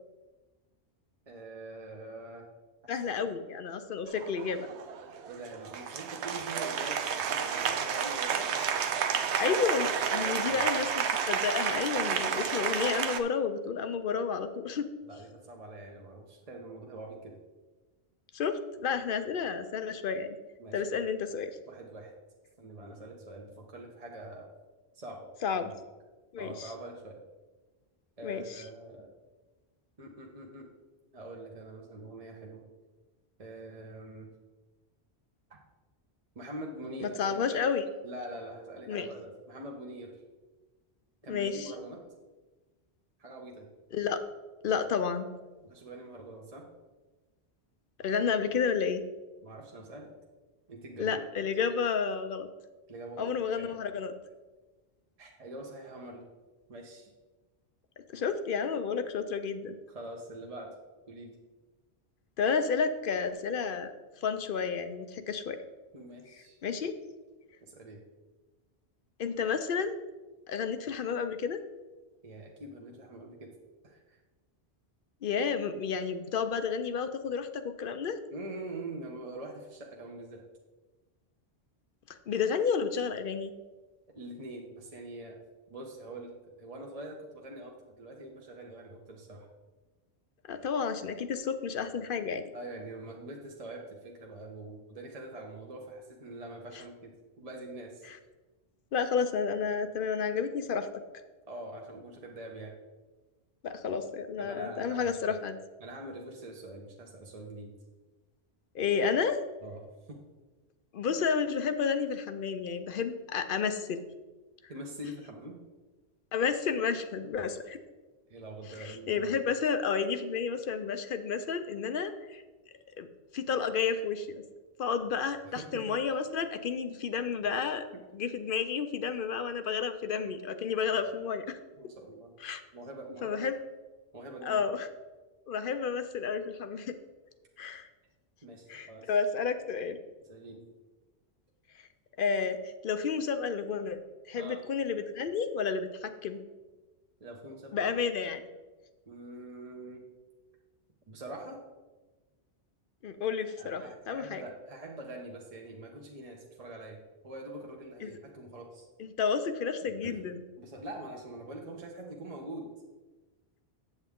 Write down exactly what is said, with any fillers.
آه... سهلة قوي، أنا أصلا قلت لك الإجابة. ايه ده؟ المفروض تكون هي أيوه، يعني دي بقى الناس مش بتصدقها. أيوه، اسم الأغنية أما براوة، بتقول أما براوة على طول. لا دي كانت صعبة عليا يعني، ما كنتش متخيل ان الموضوع هيبقى عبيط كده. شفت؟ لا احنا أسئلة سهلة شوية يعني. طب ماشي. اسألني أنت سؤال. واحد واحد. استني بقى انا اسألك سؤال، بفكر لك في حاجة صعبة صعب. اجيب لك. اه ماشي. صعبة لك شوية. ماشي. آه... م- م- م- م. هقول لك انا مثلا أغنية حلوة. آم، محمد ما منير كان. تصعبهاش قوي. لا لا لا، هسألك حاجة بقى ماشي. دلوقتي. محمد منير كان بيغني ماشي. مهرجانات؟ حاجة عبيطة دي. لا لا طبعا. ما كانش بيغني مهرجانات صح؟ غنى قبل كده ولا ايه؟ ما اعرفش، انا بسألك. انت لا تجاوبي. الإجابة غلط. الإجابة غلط عمره ما غنى ازاي؟ مهرجانات. إجابة صحيحة يا مرة. ماشي. شفت يا عم، بقولك شاطرة جدا. خلاص اللي بعده. قولي لي. طب أنا أسألك أسئلة فن شوية يعني، مضحكة شوية. ماشي. ماشي. اسأل ايه؟ أنت مثلا غنيت في الحمام قبل كده؟ هي أكيد غنيت في الحمام قبل كده. يا م- يعني بتقعد بقى تغني بقى وتاخد راحتك والكلام ده؟ أمم، لما ببقى لوحدي في الشقة كمان بالذات. بتغني ولا بتشغل أغاني؟ الاتنين بس يعني. بص هقول لك، وأنا صغير كنت بغني أكتر، دلوقتي بشغل أغاني أكتر الصراحة. آه، طبعا عشان أكيد الصوت مش أحسن حاجة يعني. أيوة يعني لما كبرت استوعبت الفكرة بقى، وداني خدت على الموضوع، فحسيت إن لا ما ينفعش أعمل كده وبأذي الناس. لا خلاص، أنا أنا تمام، أنا عجبتني صراحتك. اه عشان ما أكونش كداب يعني. لا خلاص، طب أنا أنا أهم حاجة أنا الصراحة عندي. أنا هعمل ريفرس للسؤال، مش هسأل سؤال جديد. إيه أنا؟ اه. بص أنا مش بحب أغني في الحمام، يعني بحب أ- أمثل. تمثلي في الحمام؟ أمثل مشهد مثلا. ايه العبط ده؟ غريب يعني والله. بحب مثلا أو يجي في دماغي مثلا مشهد مثلا إن أنا في طلقة جاية في وشي مثلا، فأقعد بقى تحت المية مثلا أكني في دم بقى جه في دماغي، وفي دم بقى وأنا بغرق في دمي أكني بغرق في المية. ما شاء الله. موهبة موهبة فبحب. موهبة كبيرة. اه بحب أمثل أوي في الحمام. ماشي طب خلاص. أسألك سؤال. سليم. آه لو في مسابقة للغنى، تحب اه تكون اللي بتغني ولا اللي بتحكم؟ لو في مسابقة لل- بأمانة يعني. مم، بصراحة م، قولي بصراحة ه- أهم هحب حاجة. هحب أغني، بس يعني ما يكونش في ناس بتتفرج عليا، هو يا دوبك الراجل اللي إز- هيحكم وخلاص. انت واثق في نفسك جدا. بس لا، ما أنا عشان ما أنا بقول لك هو مش عايز حد يكون موجود.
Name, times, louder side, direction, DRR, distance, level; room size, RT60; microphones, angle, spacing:
voice 1, 1.3-2.5 2.8-2.9 3.3-3.4 5.3-8.5 10.1-10.7 15.1-17.3 20.6-20.8 21.7-22.1 22.6-24.5 24.9-25.3 25.6-25.8 26.4-27.2 28.2-29.2 30.0-30.7 31.1-32.6 33.4-34.3 36.3-37.6 38.0-40.1 41.2-42.0 43.2-43.7 45.6-46.6 49.4-50.1 50.7-51.2 52.9-53.7 55.2-56.2 56.7-57.1 59.9-60.7 61.1-61.3 65.9-66.6 67.6-68.0 72.2-73.5 73.8-74.2 78.3-80.4 84.1-85.4 85.7-86.3 86.6-89.5 92.5-97.1 97.4-98.0 101.5-102.7 104.4-105.2 105.8-107.7 109.6-109.8 114.7-115.6 118.3-119.2 125.4-125.6 127.9-128.0 130.9-131.0 131.8-132.3 132.7-133.4 134.1-134.6 138.4-139.1 140.3-140.6 144.3-144.6 147.2-147.9 149.1-150.0 151.1-151.6 153.6-158.9 159.8-160.2 160.6-162.7, right 1 dB, 35° right, 0 dB, 0.9 m, -44 dB
voice 2, 2.9-4.7 9.4-14.9 18.3-20.4 20.7-21.6 25.4-25.7 26.3-26.7 28.2-28.4 37.0-37.8 38.9-39.1 41.3-41.7 43.9-44.2 44.6-45.2 48.0-49.0 51.0-52.5 53.2-54.1 58.1-59.8 62.4-63.9 64.2-65.6 66.6-66.9 69.2-70.0 70.5-71.6 75.2-78.2 82.3-83.5 90.5-92.4 98.0-98.2 98.9-101.0 103.6-105.6 108.7-109.4 110.9-114.0 116.3-117.8 118.8-122.4 123.0-123.1 123.3-124.4 124.8-127.9 128.1-131.6 132.4-132.6 133.2-133.6 134.4-134.9 135.5-137.0 137.6-137.9 138.7-140.0 142.2-144.0 144.3-146.4 147.7-148.5 153.0-154.4 158.0-158.1 159.0-160.4, left 6 dB, 60° left, 10 dB, 0.7 m, -31 dB
Applause, 4.1-13.2, right 7 dB, 85° right, 0.9 m, -31 dB
8.1 x 7.9 x 3.6 m, 1.2 s
omnidirectional pair, 1.1 m